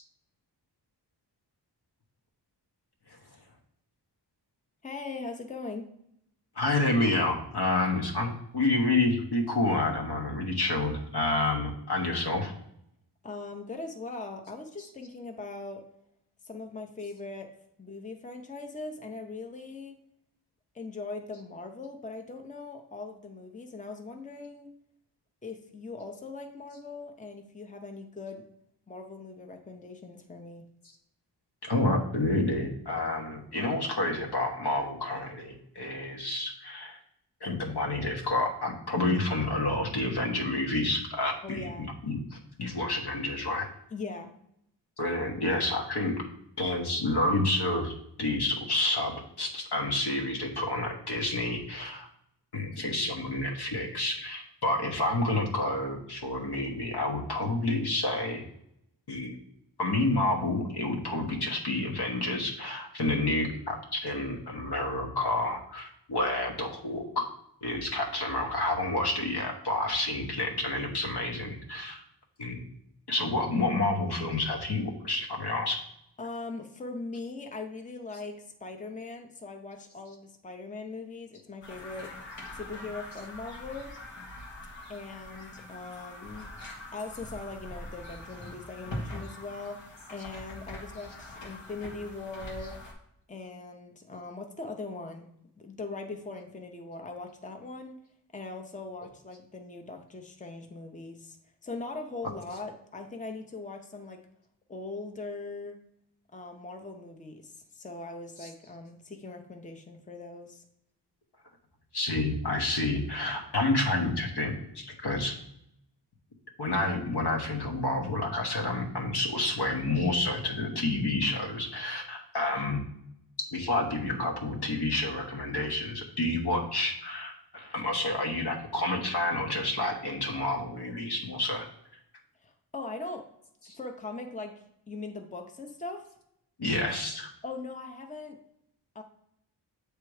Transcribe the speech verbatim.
Hey, how's it going? Hi there, Mia. Um, it's, I'm really, really, really cool at the moment, really chilled. Um, and yourself? Um, good as well. I was just thinking about some of my favorite f- movie franchises, and I really enjoyed the Marvel, but I don't know all of the movies, and I was wondering if you also like Marvel and if you have any good Marvel movie recommendations for me. Oh, absolutely. Um, you know what's crazy about Marvel currently is I think the money they've got, um, probably from a lot of the Avenger movies. Uh, Oh yeah. you, you've watched Avengers, right? Yeah. Brilliant. Yes, I think there's loads of these sort of sub um series they put on like Disney. I think some on Netflix. But if I'm gonna go for a movie, I would probably say. Mm. For me, Marvel, it would probably just be Avengers. I think the new Captain America, where the Hawk is Captain America. I haven't watched it yet, but I've seen clips and it looks amazing. Mm. So what what Marvel films have you watched, if I may ask? Um, for me, I really like Spider-Man, so I watched all of the Spider-Man movies. It's my favorite superhero from Marvel. And um, I also saw like, you know, the Avenger movies that you mentioned as well. And I just watched Infinity War and um, what's the other one? The right before Infinity War. I watched that one. And I also watched like the new Doctor Strange movies. So not a whole lot. I think I need to watch some like older um, Marvel movies. So I was like um, seeking recommendation for those. See, I see. I'm trying to think because when I when I think of Marvel, like I said, I'm I'm sort of swaying more so to the T V shows. Um, Before I give you a couple of T V show recommendations, do you watch, um, or sorry, are you like a comics fan or just like into Marvel movies more so? Oh, I don't, for a comic, like you mean the books and stuff? Yes. Oh no, I haven't.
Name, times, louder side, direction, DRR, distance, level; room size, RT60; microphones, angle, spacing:
voice 1, 4.8-5.9 13.2-15.8 16.4-17.5 17.8-19.9 20.7-24.7 25.4-28.5 28.9-30.7 41.4-41.9 43.9-44.3 76.2-82.1 82.5-83.9 84.9-86.5 86.9-89.8 90.1-92.8 93.3-95.3 95.6-98.0 98.3-101.4 101.6-104.2 104.7-105.8 106.3-110.6 132.4-133.2 133.7-134.5 134.9-136.0 137.4-138.4 138.9-139.0, left 3 dB, 20° left, 4 dB, 0.8 m, -40 dB
voice 2, 6.5-12.5 31.6-37.0 37.4-43.7 45.0-46.2 46.6-52.1 52.5-58.4 59.1-59.3 59.8-67.3 67.6-72.0 72.4-72.6 73.1-75.8 108.4-108.5 111.9-115.3 116.6-122.8 123.5-131.7 133.7-133.8 136.6-137.3, left 2 dB, 65° left, 2 dB, 1.3 m, -29 dB
sound 1, 81.6-92.9, left 1 dB, 85° left, 1.6 m, -43 dB
7.5 x 3.4 x 4.9 m, 0.74 s
wide cardioid pair, 90°, 43 cm